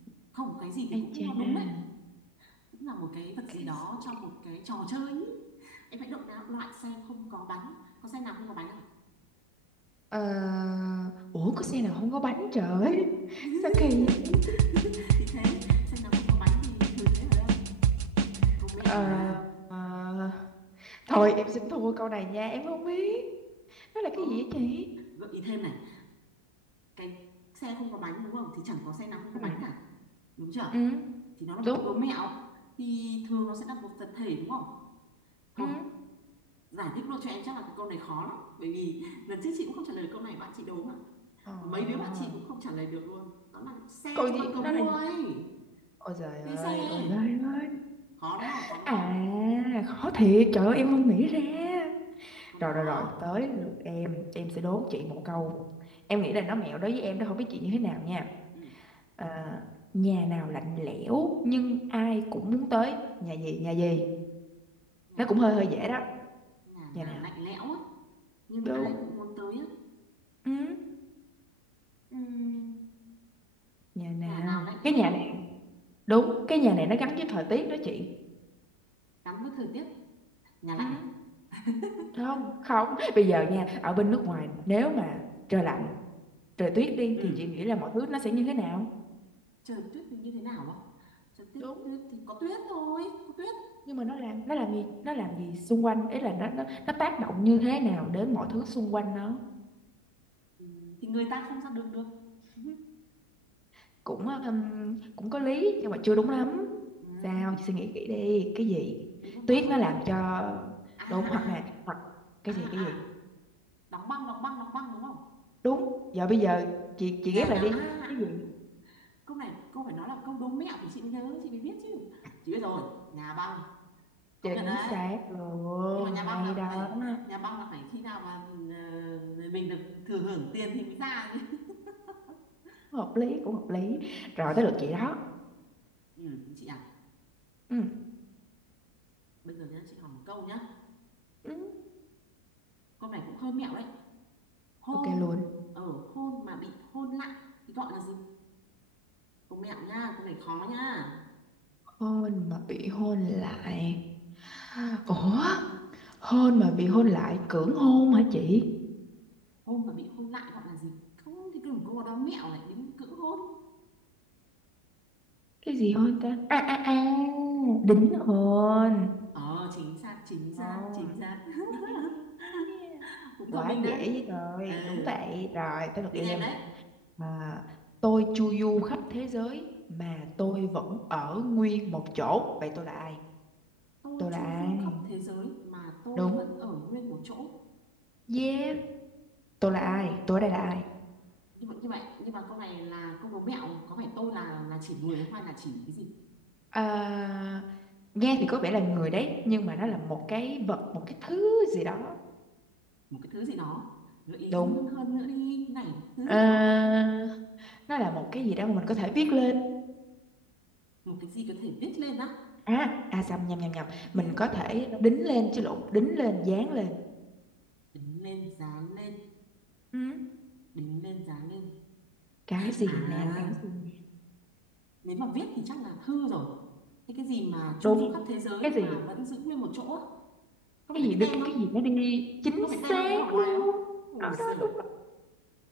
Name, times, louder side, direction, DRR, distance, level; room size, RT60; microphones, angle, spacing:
voice 1, 0.3-1.7 2.4-8.8 13.4-14.2 14.4-17.7 18.6-19.5 24.2-24.5 25.2-26.0 27.0-27.2 27.5-29.8 30.4-30.8 31.4-32.4 32.8-34.7 35.6-35.8 36.7-41.0 41.4-45.6 46.4-47.2 48.2-49.1 52.5-53.1 54.5-54.7 58.5-58.8 65.1-65.6 66.7-67.9 68.5-69.7 72.1-72.9 74.3-75.3 79.2-79.9 80.6-81.0 81.5-82.4 87.2-87.5 89.6-93.7 100.6-102.2 102.4-102.9 107.0-107.6 109.2-110.0 111.0-111.6 112.5-113.1 113.9-115.2 117.3-118.5 118.8-123.7 124.4-125.1 125.9-132.4 132.6-132.9 134.5-134.6 136.2-136.8 139.4-140.7 143.0-143.9 144.8-145.3 145.8-147.4 147.7-148.3 149.5-151.3 159.7-163.6 169.3-172.7 173.0-174.3 174.7-175.2 176.1-176.6 184.0-187.5 189.8-190.1 191.6-196.1 199.8-200.0 203.1-203.9 204.3-206.6 211.1-212.4 214.1-214.4 217.9-219.2 220.7-221.8 222.6-223.6 225.0-226.5 227.1-230.1 230.9-231.5 232.6-233.7 234.1-234.8, right 2 dB, 35° right, 3 dB, 1.7 m, -37 dB
voice 2, 0.9-1.8 3.6-3.7 10.1-13.5 13.8-14.6 18.8-19.4 19.7-20.4 20.8-23.2 23.7-24.8 29.3-29.6 30.7-31.0 31.6-31.8 35.6-35.8 41.5-42.3 44.2-45.0 46.0-47.8 48.4-51.9 52.2-55.6 56.1-58.3 58.7-58.9 59.2-59.6 59.9-64.1 65.2-66.0 66.9-67.2 68.6-68.9 70.4-70.8 74.0-75.2 76.1-78.1 80.8-81.0 82.2-85.2 85.5-85.9 86.6-88.9 91.6-91.8 93.9-99.4 104.1-106.8 107.2-108.9 109.5-110.7 111.1-111.6 112.4-112.9 115.6-115.9 116.1-116.7 117.0-117.8 118.1-118.4 124.4-127.2 132.9-135.1 137.7-137.9 141.4-141.7 145.1-145.4 152.0-154.0 154.4-155.7 155.9-158.6 165.6-169.2 170.6-171.2 171.7-173.0 173.5-176.5 177.2-177.6 178.0-179.6 179.9-183.2 184.2-185.1 186.2-186.4 188.3-188.8 189.6-190.8 196.7-197.6 198.1-202.2 204.5-204.8 206.3-209.6 212.7-217.0 219.9-220.2 222.5-223.9 227.8-228.1 228.6-229.0 230.9-233.8 234.2-234.8, right 1 dB, ahead, 3 dB, 2.7 m, -28 dB
sound 1, 13.7-19.0, right 7 dB, 55° right, 1.2 m, -24 dB
26.0 x 20.0 x 5.8 m, 1.1 s
omnidirectional pair, 1.8 m